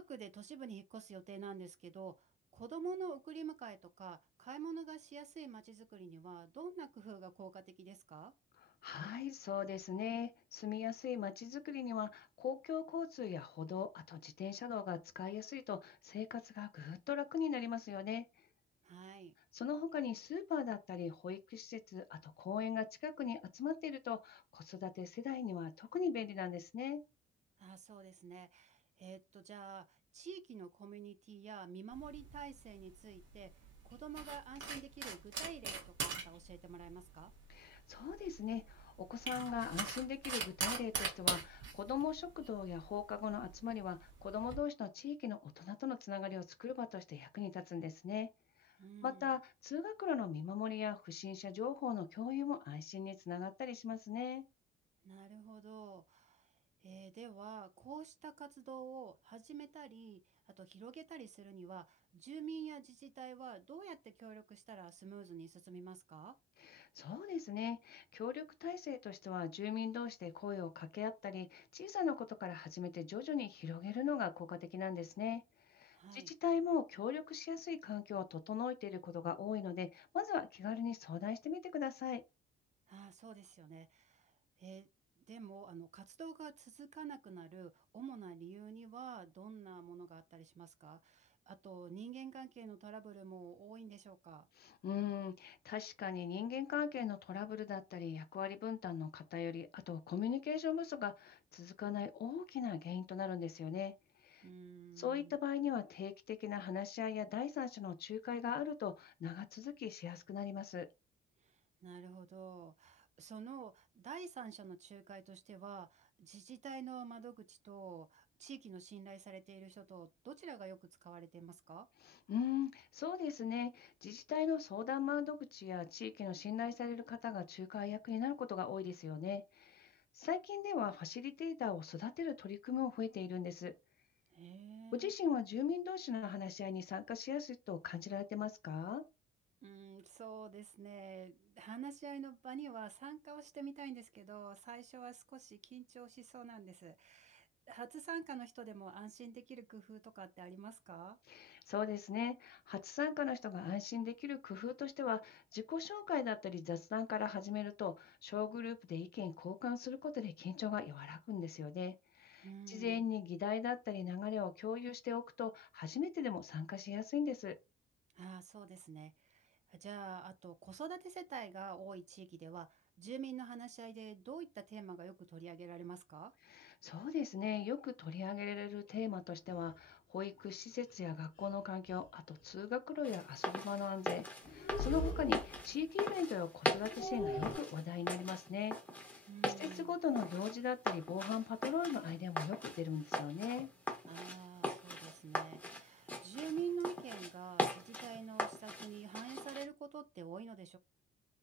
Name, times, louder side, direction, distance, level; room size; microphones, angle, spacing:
voice 1, 0.0-8.3 18.8-19.3 27.6-33.5 33.8-37.3 48.8-49.3 55.0-56.5 56.8-60.2 60.6-66.3 76.0-76.3 82.9-84.3 84.6-84.9 85.3-94.5 104.4-105.4 111.8-121.9 134.3-135.1 139.6-151.2 162.4-163.1 168.1-176.3 189.3-190.0 194.1-200.8, right 7 dB, 35° right, 0.4 m, -49 dB
voice 2, 8.8-18.2 19.5-27.0 37.5-48.3 49.0-54.4 66.6-75.4 75.7-82.2 94.6-103.9 104.2-104.5 105.0-110.9 122.0-133.7 134.9-139.0 151.3-167.6 176.5-188.8 189.1-189.2 189.6-193.7, left 8 dB, 55° left, 0.5 m, -40 dB
sound 1, 31.9-44.6, right 5 dB, 70° right, 1.2 m, -43 dB
sound 2, 179.5-179.7 180.9-181.0 181.4-181.5 181.9-182.1 184.4-185.7 186.6-187.6, left 1 dB, 75° left, 1.8 m, -41 dB
sound 3, 183.0-199.6, left 1 dB, 10° left, 0.9 m, -42 dB
3.9 x 2.0 x 2.6 m
cardioid pair, 90°, 20 cm